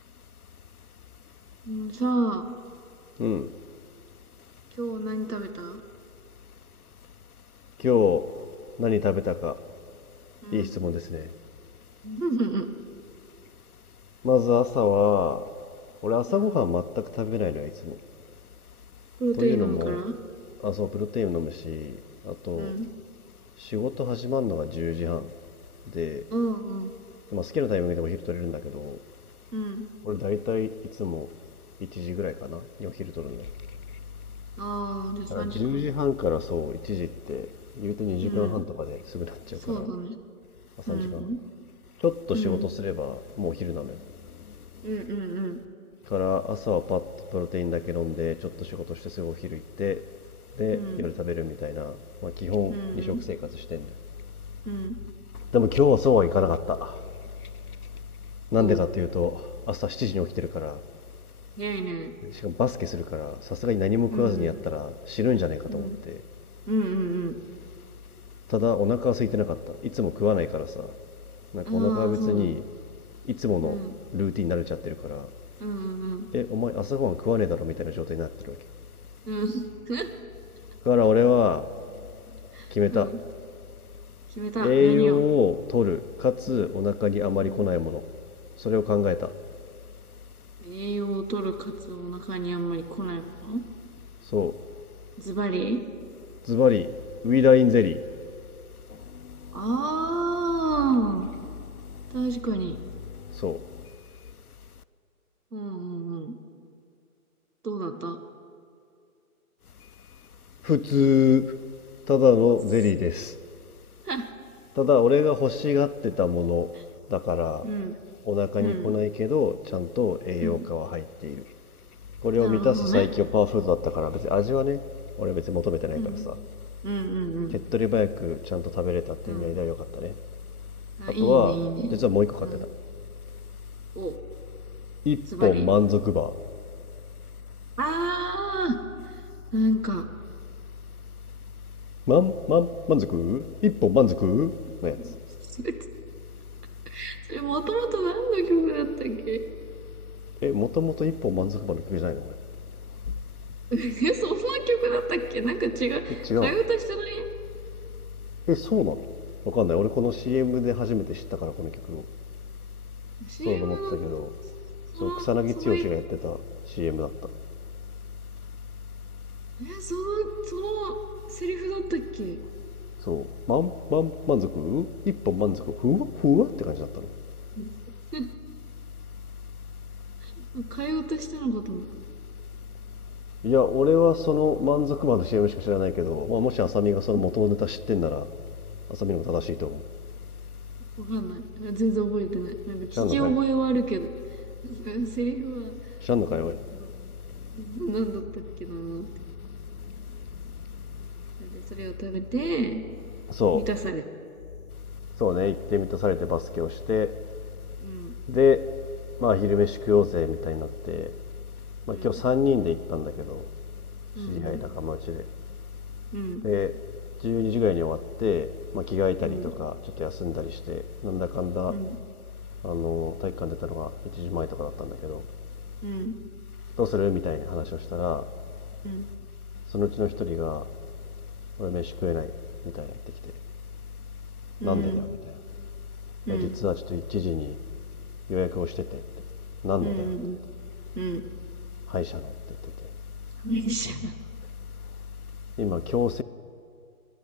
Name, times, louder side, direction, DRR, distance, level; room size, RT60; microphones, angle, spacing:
voice 1, 1.6-2.5 4.8-5.8 10.4-10.7 12.0-12.7 16.3-16.6 19.2-20.2 22.5-22.9 26.3-26.9 29.5-29.8 34.6-35.9 38.2-38.6 39.5-40.2 40.9-41.4 42.3-42.7 44.8-45.6 50.7-51.1 52.7-53.2 54.6-55.0 58.6-58.8 61.6-62.1 64.1-64.5 65.7-66.0 66.7-67.4 71.6-72.5 73.6-74.0 75.6-76.3 79.3-80.1 82.5-83.2 84.4-85.2 87.4-87.7 90.6-93.6 95.2-95.8 99.5-101.3 102.1-102.8 105.5-106.3 107.6-108.2 114.0-114.3 117.6-117.9 118.6-118.9 120.4-120.6 122.4-123.1 125.9-126.3 126.8-127.5 129.3-129.6 131.0-131.9 132.4-132.6 133.9-134.2 135.3-135.7 137.8-138.7 139.5-140.1 145.0-145.2 145.6-145.7 146.9-149.4 153.7-157.3 163.2-164.0 164.9-165.3 165.6-165.9 169.6-170.9 171.3-172.4 177.6-177.7 178.1-178.3 180.2-181.8 186.6-186.7 191.0-194.1 194.6-195.7 196.3-196.6 197.5-199.1 201.4-202.8 203.5-204.0 207.8-208.1 211.9-212.1 214.1-214.6 216.1-216.4 219.2-219.5 221.7-222.0 225.8-226.1 228.8-229.1 234.6-235.1 236.3-236.6 239.8-240.4 240.9-241.2 243.4-244.1, right 2 dB, 85° right, 8 dB, 1.6 m, -29 dB
voice 2, 7.8-8.2 8.8-9.6 10.5-11.3 14.2-15.4 16.0-18.0 19.4-20.0 20.6-21.9 22.2-22.7 23.7-25.3 25.9-26.2 27.3-29.0 30.0-30.7 31.0-31.3 32.0-33.4 35.3-37.5 37.8-39.9 40.9-41.2 42.0-44.0 46.1-47.0 47.3-50.0 50.6-52.0 52.2-53.4 53.7-53.9 55.5-56.9 58.5-59.4 59.7-60.8 62.2-63.4 63.6-66.2 68.5-69.6 69.8-70.9 71.5-72.6 73.3-73.8 74.1-75.3 76.3-78.3 80.9-81.7 82.7-83.1 84.6-88.0 88.6-89.3 94.3-94.5 96.5-96.9 97.2-98.0 103.4-103.6 110.6-111.5 112.1-113.3 114.8-116.7 117.1-117.6 118.3-121.4 122.2-124.8 125.2-126.4 127.5-130.1 131.1-131.6 131.9-132.5 135.1-136.3 142.1-144.5 144.8-145.0 150.4-152.3 156.3-156.5 158.5-159.0 159.5-162.0 163.5-164.3 165.0-166.4 166.8-167.1 173.1-177.1 183.4-188.3 189.0-189.8 193.0-193.3 196.0-196.6 203.4-203.6 205.2-207.1 208.3-208.6 209.2-211.1 211.9-213.4 214.3-215.2 216.4-216.8 217.2-218.5 218.7-221.7 222.6-223.9 224.2-225.2 226.8-228.2 229.7-230.6 231.6-232.3 232.7-232.9 234.6-235.1 236.3-237.6 238.3-239.0 239.6-240.1 241.9-242.3 245.6-246.2, left 7 dB, 75° left, 14 dB, 0.8 m, -25 dB
13.5 x 10.0 x 10.0 m, 2.4 s
figure-of-eight pair, 165°, 45 cm